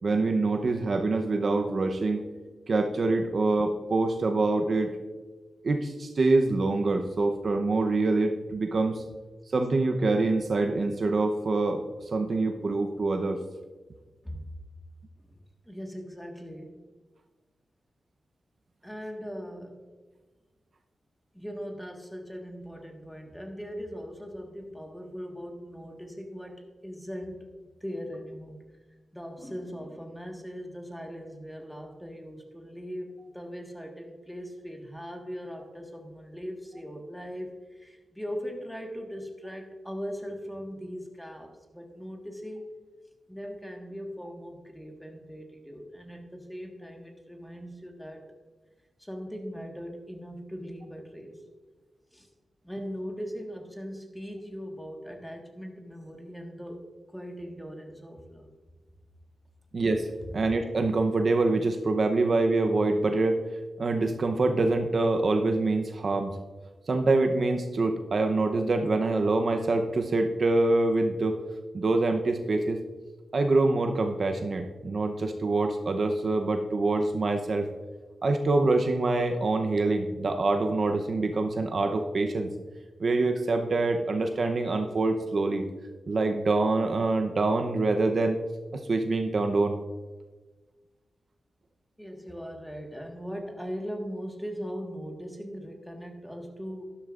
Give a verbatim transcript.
when we notice happiness without rushing, capture it or post about it, it stays longer, softer, more real. It becomes something you carry inside instead of uh, something you prove to others. Yes, exactly. And uh, you know, that's such an important point. And there is also something powerful about noticing what isn't there anymore. The absence of a message, the silence where laughter used to live, the way certain places feel heavier after someone leaves your life. We often try to distract ourselves from these gaps, but noticing them can be a form of grief and gratitude. And at the same time, it reminds you that something mattered enough to leave a trace. And noticing absence teach you about attachment, memory, and the quiet endurance of love. Yes, and it's uncomfortable, which is probably why we avoid. But uh, uh, discomfort doesn't uh, always means harms. Sometimes it means truth. I have noticed that when I allow myself to sit uh, with the, those empty spaces, I grow more compassionate, not just towards others, uh, but towards myself. I stop rushing my own healing. The art of noticing becomes an art of patience, where you accept that understanding unfolds slowly, like down, uh, down rather than a switch being turned on. Yes, you are right. And what I love most is how noticing reconnect us to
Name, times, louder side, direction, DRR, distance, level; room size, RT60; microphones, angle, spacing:
voice 1, 0.0-2.2 2.7-5.0 5.6-9.0 9.5-11.8 12.1-13.4 59.7-60.1 60.3-63.4 63.8-66.4 66.9-71.4 71.7-72.8 73.3-77.7 78.2-82.5 83.0-85.7 86.1-88.4 88.9-89.8, right 3 dB, 50° right, 5 dB, 0.8 m, -25 dB
voice 2, 15.6-16.8 18.8-19.8 21.3-27.5 27.8-28.6 29.1-42.7 43.3-48.2 49.0-51.4 52.1-52.3 52.6-56.8 57.1-58.5 92.0-96.8, equal, 5° left, 2 dB, 1.5 m, -39 dB
12.0 x 11.5 x 2.5 m, 1.3 s
wide cardioid pair, 110°, 0 cm